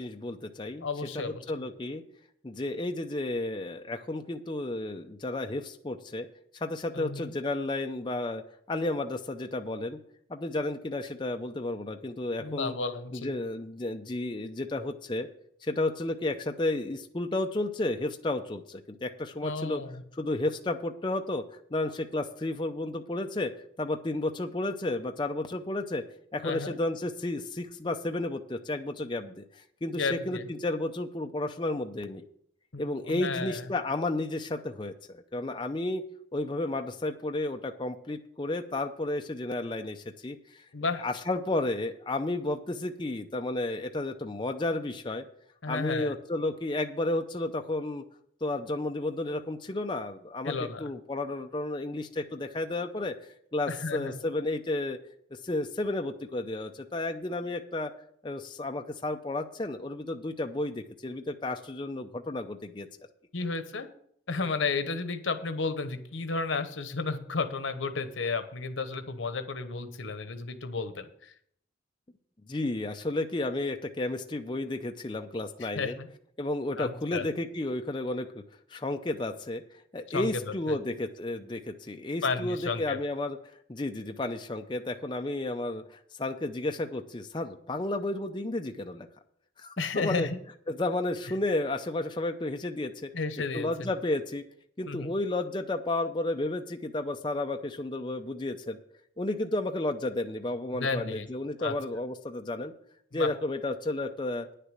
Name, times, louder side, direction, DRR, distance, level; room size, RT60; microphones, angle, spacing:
voice 1, 0.0-0.9 1.1-2.0 2.4-6.3 6.5-8.4 8.7-10.0 10.3-12.7 13.1-15.3 15.6-19.8 20.1-23.5 23.8-26.0 26.3-32.2 32.8-36.0 36.3-40.6 41.0-45.2 45.7-48.0 48.4-50.5 50.8-53.2 53.5-55.0 55.3-57.9 58.2-62.9 72.5-76.0 76.4-78.4 78.7-79.6 79.9-83.4 83.7-89.1 89.6-90.3 90.7-93.1 93.5-94.4 94.8-98.8 99.2-102.7 103.1-104.5, left 2 dB, 25° left, 5 dB, 0.5 m, -32 dB
voice 2, 0.8-1.4 6.9-7.3 12.4-13.3 19.4-20.0 26.4-26.8 29.9-30.4 32.7-33.6 40.7-41.0 45.6-46.1 50.4-50.9 53.7-54.2 63.3-63.9 64.3-71.3 75.6-76.1 76.8-77.2 80.1-80.3 80.7-80.8 82.2-83.0 89.8-90.4 93.1-93.9 94.9-95.1 100.7-101.3 101.6-101.7 103.1-103.3, left 4 dB, 85° left, 10 dB, 1.0 m, -32 dB
9.6 x 6.7 x 7.5 m, 0.68 s
head